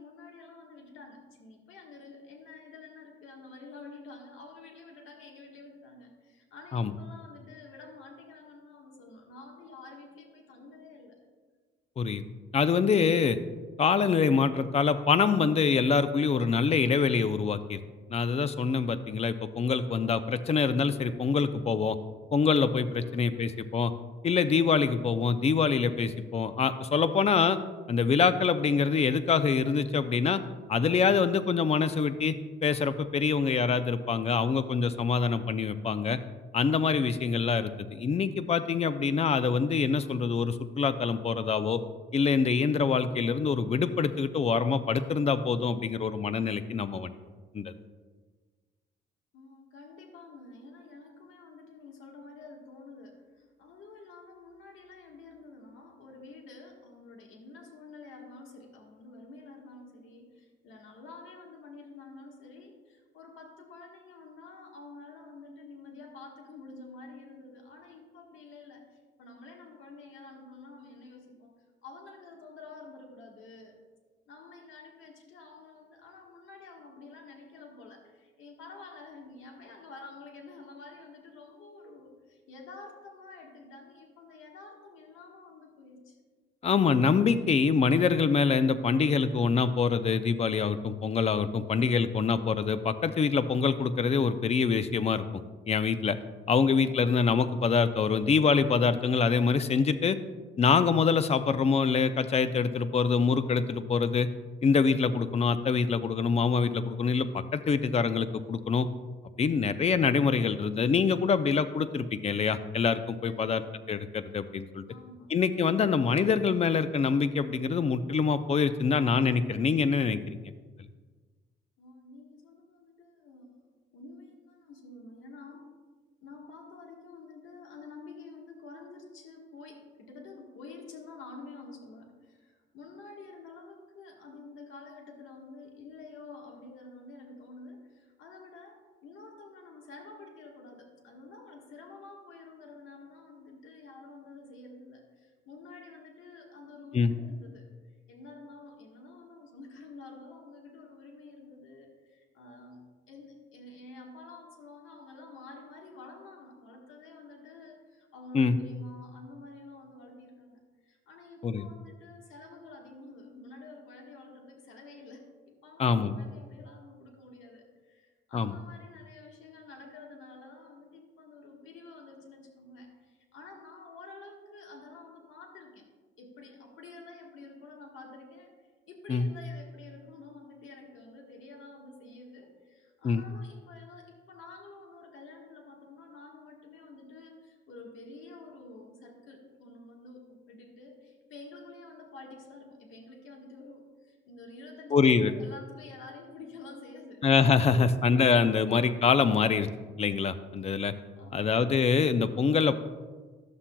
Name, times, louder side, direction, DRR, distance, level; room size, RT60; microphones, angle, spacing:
voice 1, 0.0-11.1 22.9-23.4 49.3-71.5 71.8-73.7 74.3-86.2 113.3-113.6 114.9-115.3 121.8-123.7 123.9-125.6 126.2-175.8 176.2-197.3 198.5-198.6 201.2-201.5, left 3 dB, 85° left, 1 dB, 1.4 m, -49 dB
voice 2, 12.5-13.4 13.8-17.8 18.1-22.0 22.3-23.9 24.2-27.6 27.9-30.4 30.7-36.2 36.5-41.8 42.1-47.1 47.5-47.7 86.6-95.2 95.7-96.2 96.5-100.2 100.6-104.3 104.6-108.9 109.4-113.6 113.9-114.8 115.3-120.5 146.9-147.1 158.3-158.6 161.4-161.7 165.8-166.1 168.3-168.5 179.1-179.3 183.0-183.2 194.9-195.3 197.2-199.7 200.0-200.9 201.3-202.7, left 5 dB, 35° left, 13 dB, 0.4 m, -25 dB
11.5 x 7.2 x 2.2 m, 1.4 s
cardioid pair, 90°, 20 cm